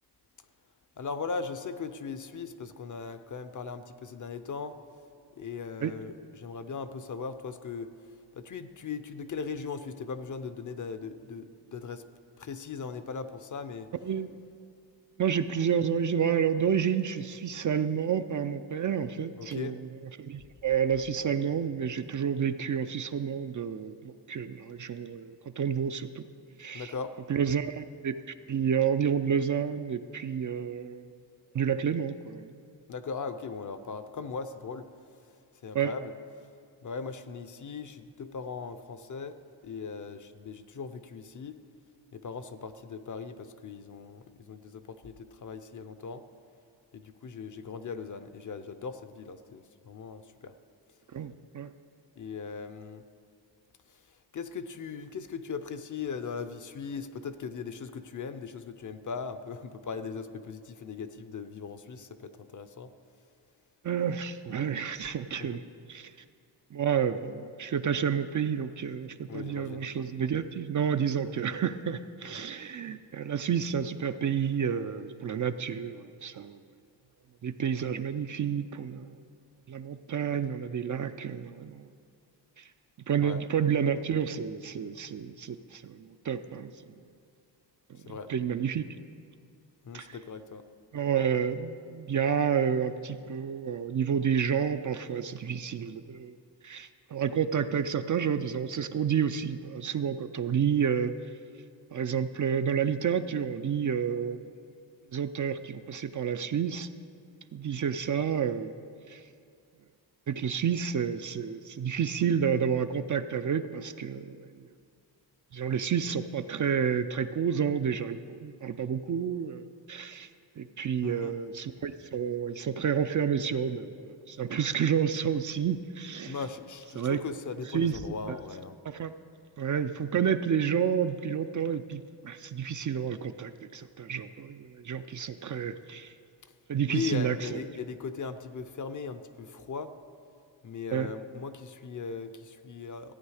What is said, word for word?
Alors voilà, je sais que tu es suisse parce qu'on a quand même parlé un petit peu ces derniers temps et Oui. euh, j'aimerais bien un peu savoir, toi, ce que... bah, tu es, tu es, tu es de quelle région en Suisse? T'as pas besoin de donner d'a- de- de- d'adresse précise, hein, on n'est pas là pour ça, mais... Euh, Moi, j'ai plusieurs origines. Voilà, alors, d'origine, je suis suisse-allemand par mon père, en fait. Ok, Euh, ma famille est la Suisse allemande, mais j'ai toujours vécu en Suisse romande, euh, donc euh, la région euh, canton de Vaud surtout. d'accord. Donc Lausanne, et puis euh, environ de Lausanne, et puis euh, du lac Léman, quoi. D'accord, ah ok, bon alors par- comme moi, c'est drôle, c'est Ouais, incroyable. Bah ouais, moi je suis né ici, j'ai deux parents français et euh, j'ai mais j'ai toujours vécu ici. Mes parents sont partis de Paris parce qu'ils ont, ils ont eu des opportunités de travail ici il y a longtemps. Et du coup, j'ai j'ai grandi à Lausanne et j'ai- j'adore cette ville, hein, c'était c'est vraiment euh, super. d'accord. Ouais. Et euh, qu'est-ce que tu, qu'est-ce que tu apprécies euh, dans la vie suisse? Peut-être qu'il y a des choses que tu aimes, des choses que tu aimes pas. On peut, on peut parler des aspects positifs et négatifs de vivre en Suisse, ça peut être intéressant. Euh, ouais, donc, euh, moi, euh, je suis attaché à mon pays, donc euh, je ne peux pas Oui, dire j'imagine. grand-chose de négatif. Non, en disant que la Suisse, c'est un super pays euh, pour la nature, tout ça. Des paysages magnifiques, on a de la montagne, on a des lacs. On a vraiment- Du point de, Ouais, du point de vue de la nature, c'est c'est- c'est- c'est- c'est vraiment top, hein. C'est c'est un vrai. pays magnifique. Hum, je suis d'accord avec toi. Alors, euh, il y a euh, un petit peu, euh, au niveau des gens, parfois c'est difficile de avoir un contact avec certains gens, disons. C'est ce qu'on dit aussi euh, souvent quand on lit, euh, par exemple, euh, dans la littérature, on lit euh, des auteurs qui ont passé par la Suisse. Ils disaient ça. Euh, avec le Suisse, c'est c'est- c'est difficile d'a- d'avoir un contact avec parce que disons, les Suisses sont pas très, très causants déjà. Ils ne parlent pas beaucoup. euh, Et puis, Mhm. euh, souvent, ils sont, ils sont très renfermés sur eux-mêmes. Voilà. C'est un peu ce que je ressens aussi. Moi, je, je- C'est je trouve vrai que ça qu'en dépend des Suisse, endroits, euh, en vrai, hein. enfin, ouais, il faut connaître les gens depuis longtemps et puis bah, c'est difficile d'avoir le contact avec certains gens. Il y a des gens qui sont très, très Oui, il y difficiles a, il y a des, il y d'accès. a des côtés un petit peu fermés, un petit peu froids. Mais Ouais, euh, moi qui suis, euh, qui suis euh,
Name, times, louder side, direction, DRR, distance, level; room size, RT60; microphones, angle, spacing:
voice 1, 1.0-4.7 5.4-7.9 8.4-12.0 12.4-13.9 19.4-19.8 26.7-27.1 32.9-34.9 35.6-36.1 36.8-39.4 39.6-41.6 42.1-46.2 46.9-50.5 52.2-53.0 54.3-62.9 65.4-65.6 69.3-69.9 83.2-83.4 87.9-88.3 89.8-90.6 121.0-121.4 126.3-128.8 136.9-139.9 140.6-143.1, left 5 dB, 45° left, 11 dB, 0.6 m, -39 dB
voice 2, 15.2-19.9 20.2-26.3 26.6-26.9 27.3-28.2 28.5-31.2 31.5-32.5 35.7-35.9 51.1-51.7 63.8-65.6 65.9-66.1 66.7-76.6 77.4-79.2 79.7-81.9 82.6-82.7 83.1-86.7 88.1-88.8 89.9-90.2 90.9-96.4 96.6-101.1 101.9-104.5 105.1-106.9 107.5-108.7 109.1-109.2 110.3-114.7 115.5-120.3 120.6-126.4 127.0-127.2 127.7-128.0 128.9-129.1 129.6-136.1 136.7-137.6 140.9-141.1, right 7 dB, 45° right, 10 dB, 0.4 m, -30 dB
14.5 x 8.9 x 4.9 m, 2.3 s
wide cardioid pair, 105°, 44 cm